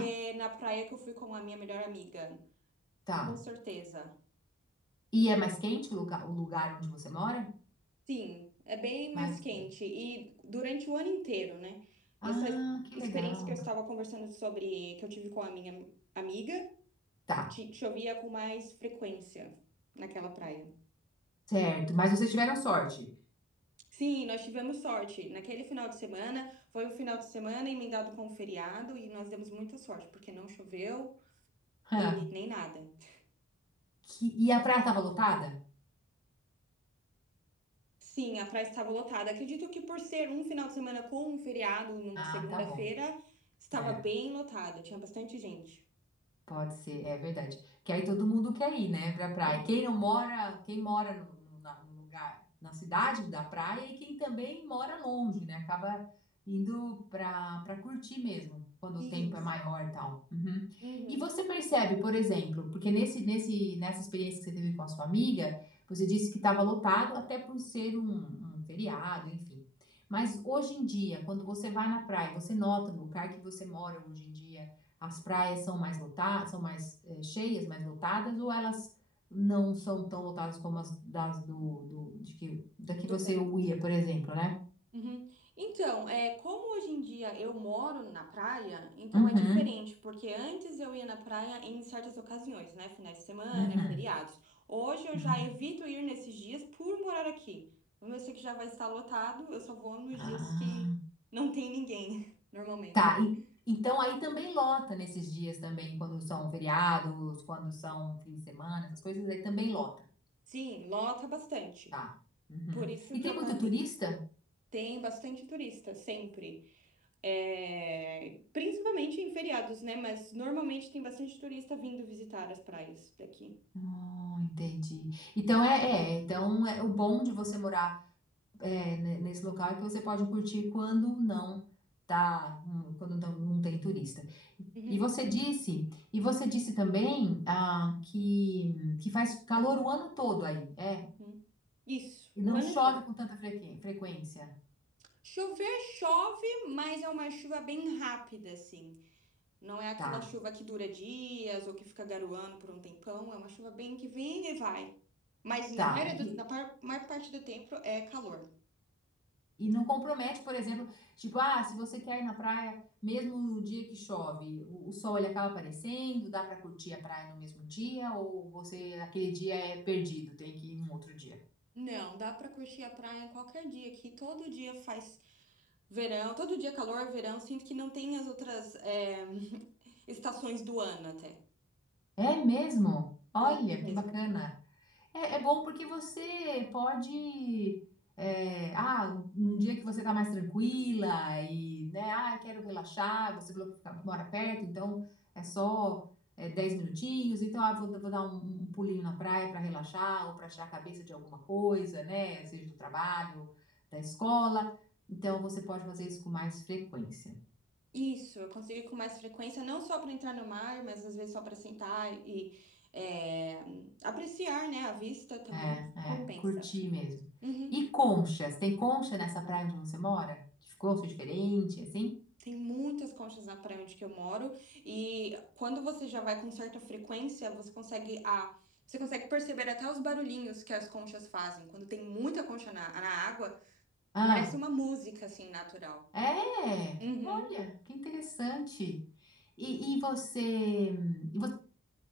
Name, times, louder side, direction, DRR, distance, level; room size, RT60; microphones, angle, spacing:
voice 1, 0.0-2.4 3.2-4.1 8.1-11.8 12.2-12.5 12.9-15.8 16.2-16.7 17.5-19.5 20.0-20.7 23.9-31.1 31.9-33.2 38.0-43.2 43.7-45.8 49.5-49.6 59.0-59.4 60.8-61.2 83.1-83.4 84.9-97.6 98.0-100.9 101.3-103.0 110.5-111.9 112.7-113.7 114.7-116.5 117.2-123.5 133.4-133.5 134.7-135.0 141.0-141.4 141.9-142.9 145.2-148.9 149.6-154.9 155.4-158.5 171.8-175.2 175.9-181.4 183.4-184.1 207.9-215.8 216.1-216.7 217.4-217.7 222.5-228.5 228.9-233.5 234.3-236.0 237.0-237.5 241.1-241.2, right 2 dB, 40° right, 3 dB, 2.5 m, -39 dB
voice 2, 5.1-7.5 9.2-9.3 12.2-13.6 17.3-17.5 21.5-23.1 31.9-32.2 34.1-35.6 42.2-42.8 43.7-44.0 46.5-47.5 47.9-52.3 52.6-56.0 56.5-65.5 65.9-69.6 70.1-74.7 75.0-78.7 79.3-84.5 89.1-89.6 93.5-94.0 95.1-95.5 100.2-101.0 102.9-103.3 103.7-109.9 111.9-112.1 112.5-112.9 113.2-114.2 123.7-127.9 128.6-131.6 132.1-134.5 134.9-141.0 142.4-144.5 150.0-150.2 155.8-156.3 159.6-162.7 163.0-171.4 182.2-183.1 183.3-184.5 185.1-187.7 188.2-195.0 195.4-196.0 196.4-203.5 203.9-204.6 205.1-207.3 215.5-217.1 217.7-220.4 220.8-222.1 234.1-234.5 236.1-237.0 237.2-239.0 239.6-241.5, equal, 20° left, 1 dB, 3.5 m, -33 dB
12.5 x 8.8 x 3.6 m, 0.37 s
head